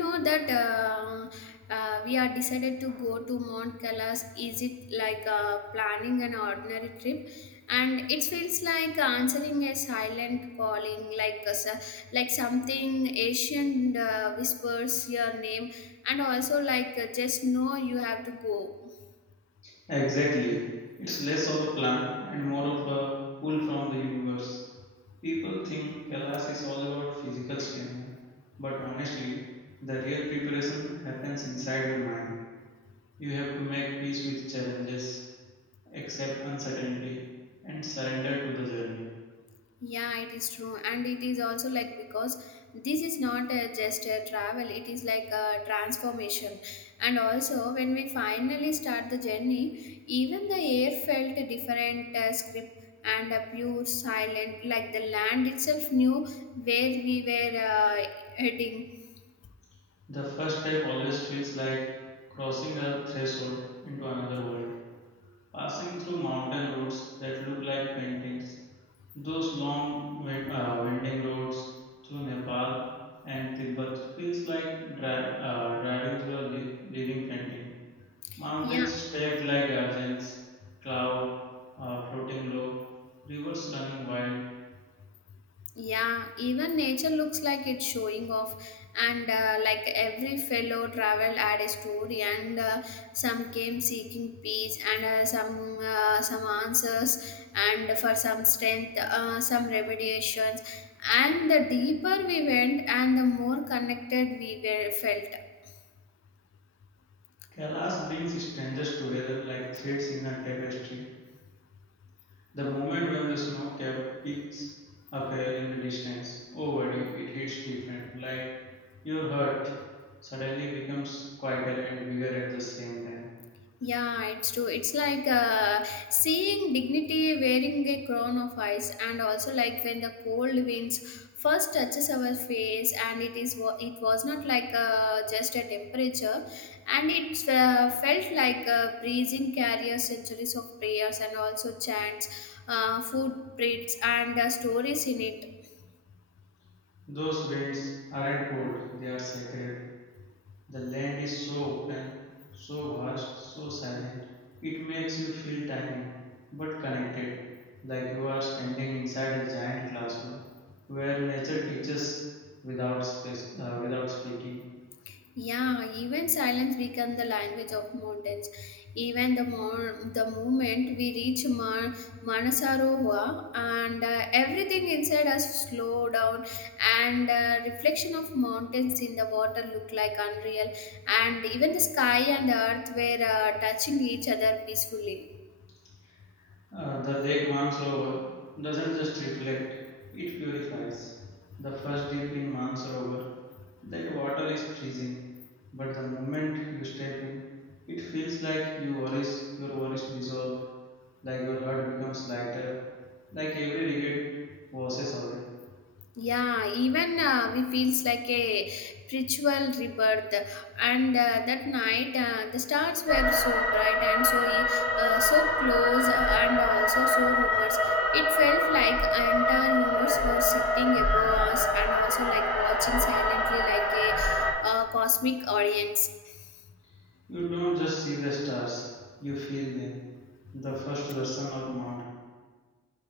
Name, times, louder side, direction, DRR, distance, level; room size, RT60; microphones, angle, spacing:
voice 1, 0.0-18.7 39.8-42.4 42.7-52.7 53.0-58.1 58.3-58.9 78.3-78.9 85.8-105.3 123.8-145.4 165.1-185.3 206.2-226.1, left 6 dB, 60° left, 11 dB, 0.3 m, -28 dB
voice 2, 19.6-24.6 25.2-28.1 28.6-29.4 29.8-32.4 33.2-35.2 35.9-37.2 37.6-39.1 60.1-61.9 62.3-64.8 65.5-68.5 69.1-71.6 72.0-72.8 73.2-77.7 78.4-80.3 80.8-81.4 81.8-82.8 83.2-84.5 107.6-111.0 112.5-114.7 115.1-118.5 119.0-119.8 120.2-123.3 147.1-149.8 150.7-152.1 152.5-154.2 154.6-156.1 156.5-157.4 157.8-160.4 160.9-162.2 162.6-164.6 186.7-188.3 188.6-189.7 190.1-191.1 191.6-193.3 193.8-195.2 195.7-197.4 197.9-200.7 201.2-202.8 203.3-204.3 204.7-205.5 227.3-228.9 229.2-230.0 230.5-232.0, left 1 dB, 30° left, -7 dB, 2.1 m, -33 dB
sound 1, 213.1-224.5, left 2 dB, 5° left, 1.1 m, -26 dB
9.8 x 4.7 x 2.8 m, 1.4 s
head